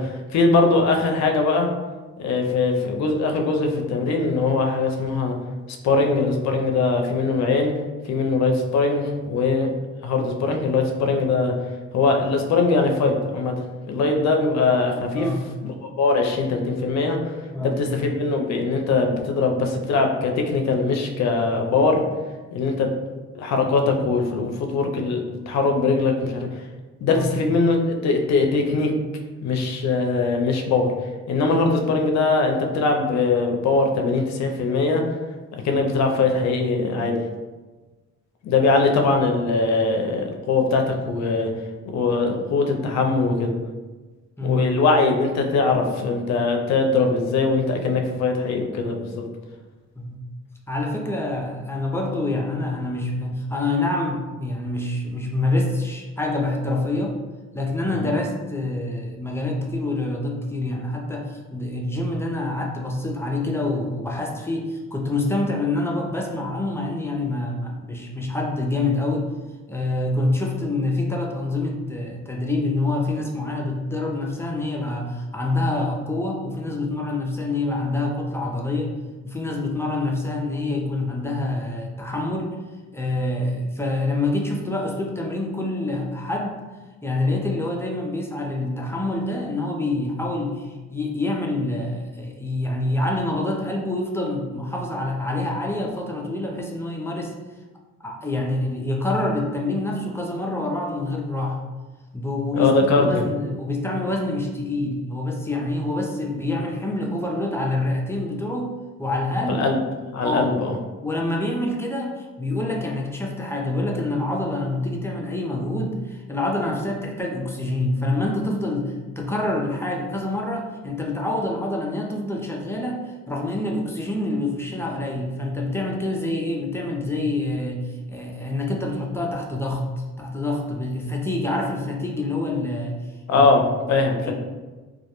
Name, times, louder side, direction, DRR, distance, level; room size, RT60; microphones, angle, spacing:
voice 1, 0.0-1.7 2.2-5.4 5.8-7.7 8.0-9.7 10.0-11.5 11.9-13.5 13.9-15.3 15.6-17.3 17.6-22.0 22.5-22.9 23.3-26.5 27.0-28.9 29.4-30.9 31.3-35.0 35.5-37.2 38.4-41.5 41.9-43.5 44.4-49.2 57.9-58.0 102.5-103.2 109.5-109.8 110.1-110.8 133.3-134.3, left 3 dB, 65° left, 3 dB, 0.5 m, -21 dB
voice 2, 44.4-44.7 50.0-50.2 50.7-57.2 57.5-69.3 69.7-79.0 79.2-82.6 82.9-86.6 87.0-97.4 98.0-101.6 102.1-109.6 110.2-110.7 111.0-129.8 130.2-133.0 133.3-133.5 133.9-134.3, left 2 dB, 10° left, -1 dB, 0.4 m, -26 dB
2.3 x 2.0 x 2.9 m, 1.3 s
cardioid pair, 90°, 30 cm